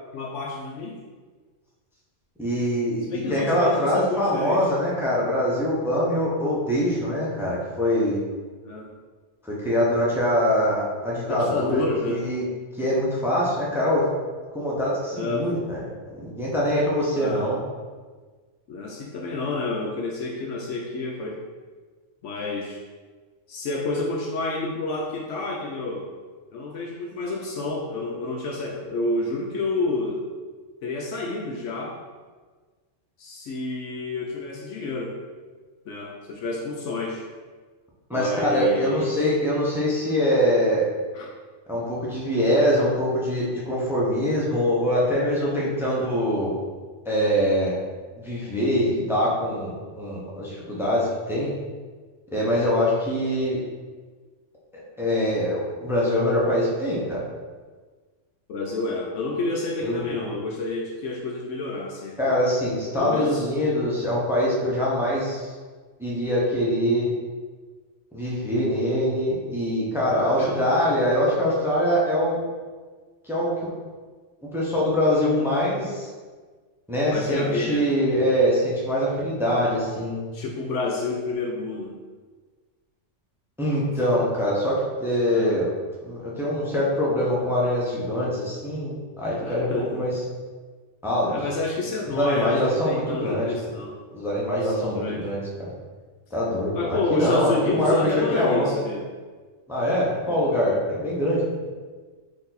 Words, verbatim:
uma parte do mim. E, e tem aquela frase famosa, né, cara? Brasil, ame ou deixe, né, cara? Que foi, é. foi criado durante a, a ditadura, que, que é muito fácil, né, cara? Comodados que se é. mudem, né? Ninguém tá nem aí pra você, é. não. Não é assim também não, né? Eu cresci aqui, nasci aqui, foi. Mas se a coisa continuar indo pro lado que tá, entendeu? Eu não vejo muito mais opção. Eu, eu não tinha saído. Eu juro que eu teria saído já. Se eu tivesse dinheiro, né? Se eu tivesse funções. Mas, cara, eu não sei, eu não sei se é, é um pouco de viés, é um pouco de, de conformismo, ou até mesmo tentando é, viver e lidar com, com as dificuldades que tem. É, mas eu acho que é, o Brasil é o melhor país que tem, cara. O Brasil é. Eu não queria sair daqui também, não. Eu gostaria de que as coisas melhorassem. Cara, assim, Estados Unidos é um país que eu jamais iria querer viver nele. E, cara, a Austrália, eu acho que a Austrália é o que é o que o pessoal do Brasil mais, né, sente, é, sente mais afinidade, assim. Tipo o Brasil do primeiro mundo. Então, cara, só que é, eu tenho um certo problema com aranhas gigantes, assim, aí fica é, um pouco mais alto. É, mas acho que isso é nóis. Os animais já são muito grandes, cara. Os animais já são muito grandes, cara. Tá doido. Mas, pô, os Estados Unidos, o maior bicho aqui é onça. Ah, é? Qual lugar? É bem grande.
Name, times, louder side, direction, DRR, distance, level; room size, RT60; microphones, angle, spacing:
voice 1, 0.1-0.9 3.1-4.6 8.6-8.9 11.2-12.2 15.1-15.5 17.1-17.5 18.7-21.4 22.2-22.8 23.5-26.1 26.5-30.3 30.8-32.0 33.2-35.2 35.9-37.2 38.1-39.2 41.1-41.3 58.5-62.4 63.0-63.5 70.2-70.7 77.1-77.9 80.3-81.9 85.3-85.6 89.4-90.2 91.3-94.0 94.6-95.3 96.7-99.1 100.0-100.4, left 3 dB, 75° left, -1 dB, 0.9 m, -29 dB
voice 2, 2.4-8.2 9.4-11.8 12.1-12.4 12.8-14.1 14.5-17.6 38.1-40.8 41.7-46.5 47.0-47.8 48.2-51.5 52.3-53.6 54.7-57.2 59.8-60.3 62.2-65.5 66.0-67.1 68.1-72.4 73.2-73.5 74.5-76.1 76.9-80.2 83.6-85.7 86.0-90.1 91.0-91.3 92.1-93.5 94.1-95.7 96.3-98.7 99.7-101.4, equal, ahead, -6 dB, 0.7 m, -23 dB
4.7 x 2.7 x 3.9 m, 1.4 s
omnidirectional pair, 1.3 m